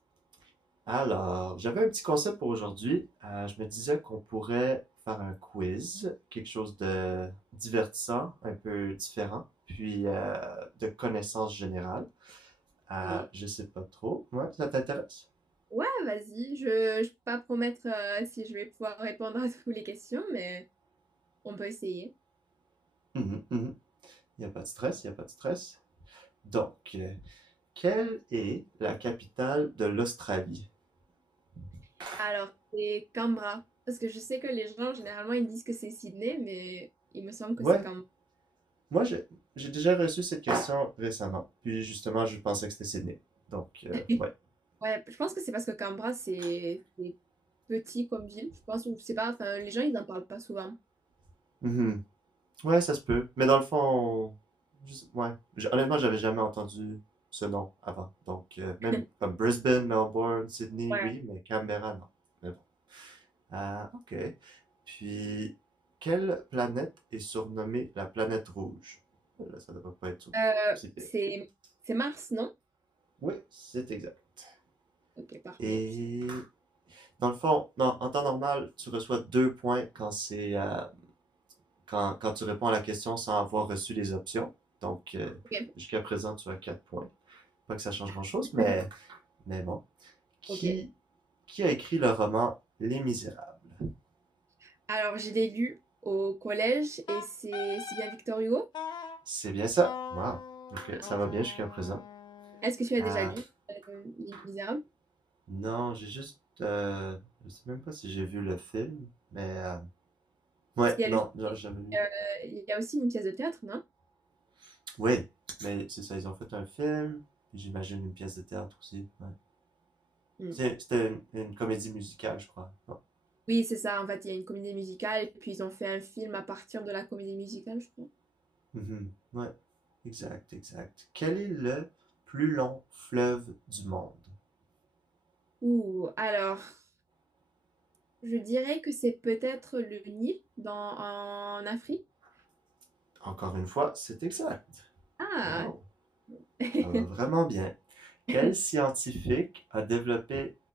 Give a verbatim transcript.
Alors, j'avais un petit concept pour aujourd'hui. Euh, je me disais qu'on pourrait faire un quiz, quelque chose de divertissant, un peu différent, puis euh, de connaissances générales. Euh, Oui. je sais pas trop. Ouais, ça t'intéresse? Ouais, vas-y. Je je peux pas promettre euh, si je vais pouvoir répondre à toutes les questions, mais on peut essayer. Mhm, mhm. Il n'y a pas de stress, il n'y a pas de stress. Donc, euh, quelle est la capitale de l'Australie? Alors, c'est Canberra. Parce que je sais que les gens, généralement, ils disent que c'est Sydney, mais il me semble que c'est Ouais, Canberra. moi j'ai j'ai déjà reçu cette question récemment, puis justement je pensais que c'était Sydney. Donc, euh, ouais. Ouais, je pense que c'est parce que Canberra, c'est c'est petit comme ville, je pense, ou c'est pas, enfin, les gens, ils en parlent pas souvent. Mhm. Ouais, ça se peut. Mais dans le fond, je sais- ouais. J- Honnêtement, j'avais jamais entendu ce nom avant. Donc, euh, même comme Brisbane, Melbourne, Sydney, Ouais. oui, mais Canberra, non. Mais bon. Ah, ok. Puis, quelle planète est surnommée la planète rouge? Là, ça devrait pas être Euh, si pire. c'est c'est Mars, non? Oui, c'est exact. Ok, parfait. Et dans le fond, non, en temps normal, tu reçois deux points quand c'est euh, quand, quand tu réponds à la question sans avoir reçu les options. Donc, euh, Ok, jusqu'à présent, tu as quatre points. Pas que ça change grand-chose, mais, mais bon. ok. Qui, qui a écrit le roman Les Misérables? Alors, je l'ai lu au collège et c'est c'est bien Victor Hugo. C'est bien ça. Wow. Ok, ça va bien jusqu'à présent. Est-ce que tu as déjà Ah, lu euh, Les Misérables? non, j'ai juste... euh, je sais même pas si j'ai vu le film, mais... euh, Parce ouais, qu'il y a le non, film, non, j'ai jamais vu. euh, il y a aussi une pièce de théâtre, non? Oui, mais c'est ça, ils ont fait un film, puis j'imagine une pièce de théâtre aussi. Ouais. Hmm. C'est- C'était une, une comédie musicale, je crois. Ouais. Oui, c'est ça. En fait, il y a une comédie musicale et puis ils ont fait un film à partir de la comédie musicale, je crois. Mhm. Ouais, exact, exact. Quel est le plus long fleuve du monde? Ouh, alors, je dirais que c'est peut-être le Nil dans, en Afrique. Encore une fois, c'est exact. Ah, Wow, ça va vraiment bien. Quel scientifique a développé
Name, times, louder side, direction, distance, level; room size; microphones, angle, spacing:
voice 1, 0.9-4.8 5.1-7.3 7.6-9.4 9.7-12.5 12.9-15.2 23.1-23.7 24.0-25.1 25.4-25.7 26.1-27.4 27.8-30.6 31.6-31.7 32.0-32.2 37.6-37.9 38.9-39.2 39.6-43.1 43.5-44.3 46.4-46.5 51.6-52.0 52.6-54.3 54.8-57.0 57.3-62.0 62.4-62.5 62.9-63.2 63.5-64.6 64.9-65.5 66.0-68.9 69.4-70.2 73.2-74.5 75.6-76.4 76.9-80.9 81.9-84.5 84.8-85.4 85.8-87.4 87.7-88.9 89.5-90.1 90.4-90.9 91.5-93.5 93.8-93.9 99.3-100.4 100.7-102.0 103.0-103.3 104.3-104.4 105.5-106.3 106.6-107.2 107.4-109.9 110.8-111.9 114.6-115.2 115.6-117.2 117.5-119.3 120.5-123.0 128.7-129.5 130.0-130.8 131.1-131.9 132.3-134.1 143.2-144.6 145.4-145.7 146.8-147.7 148.0-150.5, right 3 dB, 85° right, 0.7 m, -32 dB
voice 2, 15.7-20.6 21.4-22.1 32.2-33.6 33.9-36.9 37.1-38.0 43.9-44.2 44.8-47.1 47.7-50.8 58.9-59.0 60.9-61.1 70.3-71.5 71.9-72.5 75.2-75.8 85.5-85.7 88.1-88.2 88.7-88.8 90.5-90.8 94.6-95.8 96.0-98.7 102.6-103.4 103.7-104.8 111.0-111.2 111.9-113.8 120.4-120.6 123.5-128.1 130.2-130.3 135.6-136.8 138.2-142.0 145.2-145.7 146.3-147.1 148.3-148.5, right 3 dB, 40° right, 0.4 m, -33 dB
Wind instrument woodwind instrument, 97.1-98.2 98.7-99.2 99.8-102.8, left 7 dB, 80° left, 0.4 m, -41 dB
3.9 x 2.1 x 2.5 m
cardioid pair, 45°, 8 cm